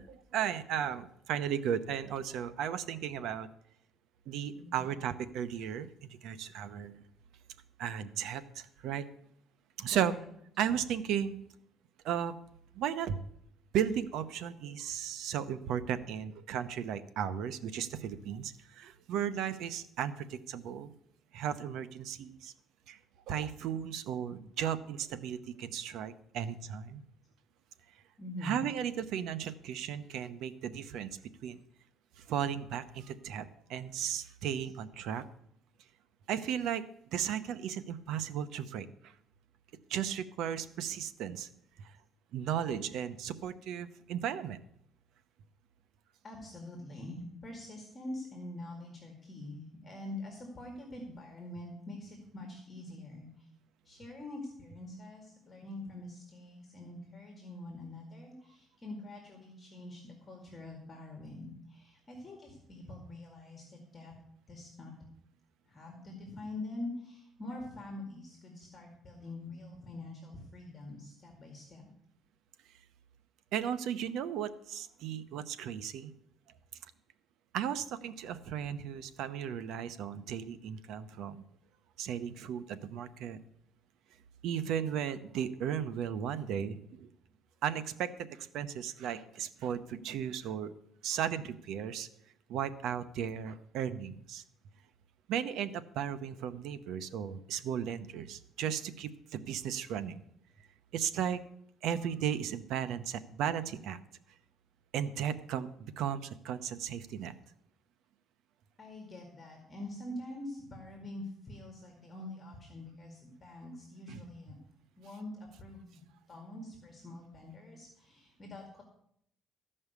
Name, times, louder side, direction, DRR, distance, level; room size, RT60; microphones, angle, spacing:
voice 1, 0.0-3.5 4.3-7.0 7.8-9.1 9.8-10.1 10.6-11.4 12.0-12.3 12.7-13.2 13.7-20.9 21.3-22.5 22.9-23.0 23.3-27.0 28.4-31.1 31.4-31.6 32.2-35.2 36.3-36.9 37.1-39.1 39.9-41.5 41.8-41.9 42.3-44.6 73.5-76.1 77.5-81.4 82.0-83.4 84.4-87.1 87.6-90.7 91.0-92.1 92.5-94.4 95.3-100.2 100.9-101.4 101.8-104.0 104.9-107.3 114.1-114.2, right 9 dB, 75° right, 12 dB, 0.8 m, -35 dB
voice 2, 9.9-10.3 28.2-28.6 46.2-53.3 53.9-64.1 64.5-64.9 65.7-71.9 108.8-114.6 115.0-116.0 116.3-118.8, left 1 dB, 25° left, 2 dB, 2.1 m, -45 dB
14.5 x 5.5 x 8.1 m, 0.72 s
cardioid pair, 150°, 0 cm